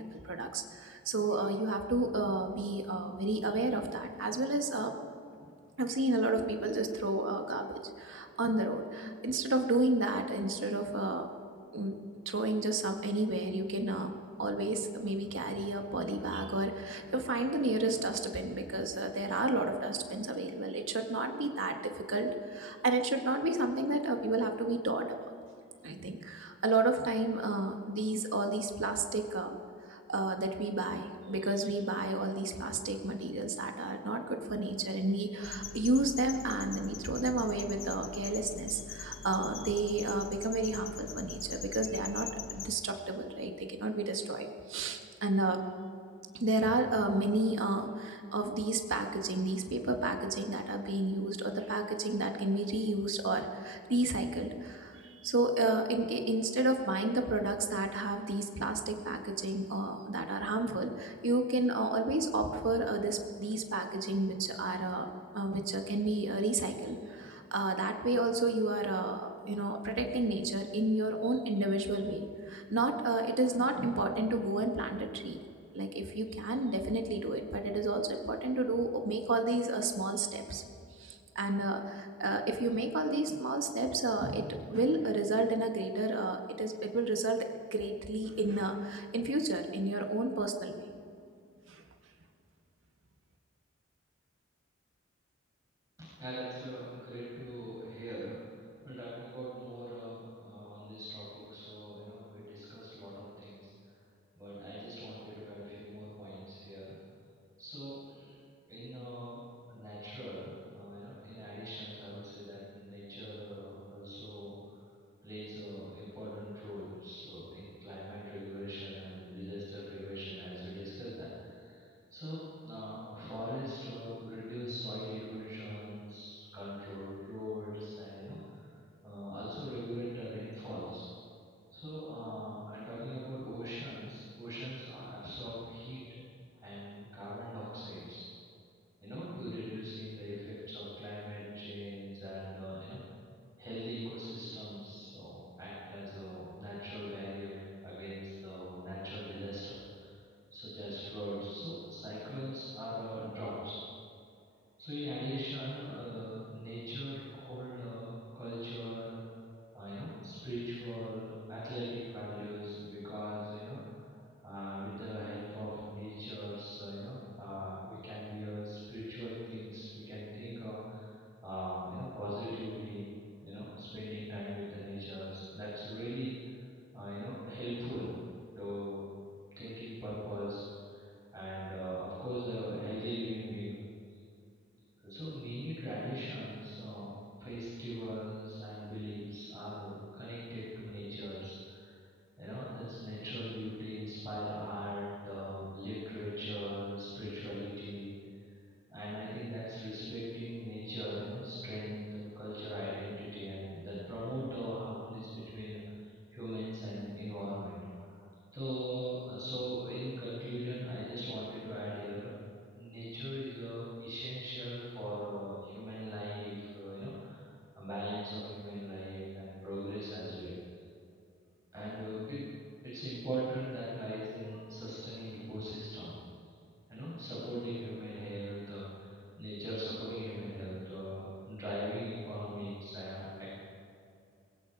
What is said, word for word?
sustainable products. So uh, you have to uh, be uh, very aware of that, as well as uh, I've seen a lot of people just throw uh, garbage on the road. Instead of doing that, instead of uh, mm, throwing just some anywhere, you can uh, always maybe carry a poly bag, or you find the nearest dustbin, because uh, there are a lot of dustbins available. It should not be that difficult, and it should not be something that uh, people have to be taught about. I think a lot of time uh, these all these plastic uh, uh, that we buy, because we buy all these plastic materials that are not good for nature, and we use them and then we throw them away with uh, carelessness. Uh, they uh, become very harmful for nature, because they are not destructible, right? They cannot be destroyed. And uh, there are uh, many uh, of these packaging, these paper packaging that are being used, or the packaging that can be reused or recycled. So uh, in, instead of buying the products that have these plastic packaging uh, that are harmful, you can uh, always opt for uh, this these packaging which are uh, uh, which uh, can be uh, recycled. Uh, that way also you are uh, you know protecting nature in your own individual way. Not uh, it is not important to go and plant a tree. Like, if you can, definitely do it, but it is also important to do make all these uh, small steps. And uh, uh, if you make all these small steps, uh, it will result in a greater uh, it is it will result greatly in uh, in future in your own personal way. Yeah, that's uh, great to hear. Well, talking about more uh, uh, on this topic, so you know we discussed a lot of things, but I just wanted to add a few more points here. So, mm, in uh, natural, uh, you know, in additions, I would say that nature uh, also plays a important role. So, in climate regulation and disaster prevention, as we discussed that. So, uh, forest uh, reduce soil erosions, control floods, and you know, uh, also regulate uh, rainfalls. So, uh, and talking about oceans, oceans uh, absorb heat and carbon dioxides, you know, to reducing the effects of climate change, and uh, you know, healthy ecosystems so act as a natural barrier against the natural disaster such as floods, so cyclones or uh, droughts. So in addition, uh, nature hold uh, culture, uh, you know, spiritual, athletic values, because you know, uh, with the help of nature, so you know, uh, we can be uh, spiritual things. We can think, uh, uh, you know, positively. You know, spending time with the natures. That's really, uh, you know, helpful to thinking purpose, and uh, of course the healthy living being. So many traditions, uh, festivals, and beliefs are connected to natures. You know, this natural beauty inspire art, uh, literature, spirituality, and I think that's respecting nature. You know, strength, culture, identity, and that promote uh, harmonies between humans and environment. So, uh, so in conclusion, I just wanted to add here, nature is uh, essential for uh, human life, uh, you know, a balance of human life and progress as well. And uh, it it's important that lies in sustaining ecosystem, you know, supporting human health, uh, nature supporting human health, uh, driving economics, uh,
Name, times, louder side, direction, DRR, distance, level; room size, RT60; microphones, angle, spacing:
voice 1, 0.1-4.9 5.8-11.3 11.7-11.9 12.3-14.1 14.4-25.2 25.8-29.6 29.9-45.6 46.3-65.1 65.3-75.4 75.7-80.6 81.0-90.9 91.7-91.8, right 2 dB, 85° right, 5 dB, 1.9 m, -32 dB
sound 1, 35.4-42.7, left 8 dB, 75° left, 0.8 m, -43 dB
voice 2, 96.0-103.7 104.4-107.0 107.6-108.4 108.7-114.7 115.2-128.7 129.0-131.0 131.7-136.2 136.5-138.2 139.0-143.0 143.6-150.2 150.5-153.8 154.8-159.5 159.7-164.1 164.4-173.1 173.4-176.6 176.9-178.2 178.5-179.1 179.6-183.8 184.1-184.2 185.0-187.1 187.4-192.0 192.4-198.6 198.9-208.2 208.5-212.3 212.7-217.5 217.7-220.8 221.7-222.5 222.8-226.2 226.9-233.6, equal, 15° right, -9 dB, 7.9 m, -42 dB
28.0 x 22.5 x 4.9 m, 2.4 s
head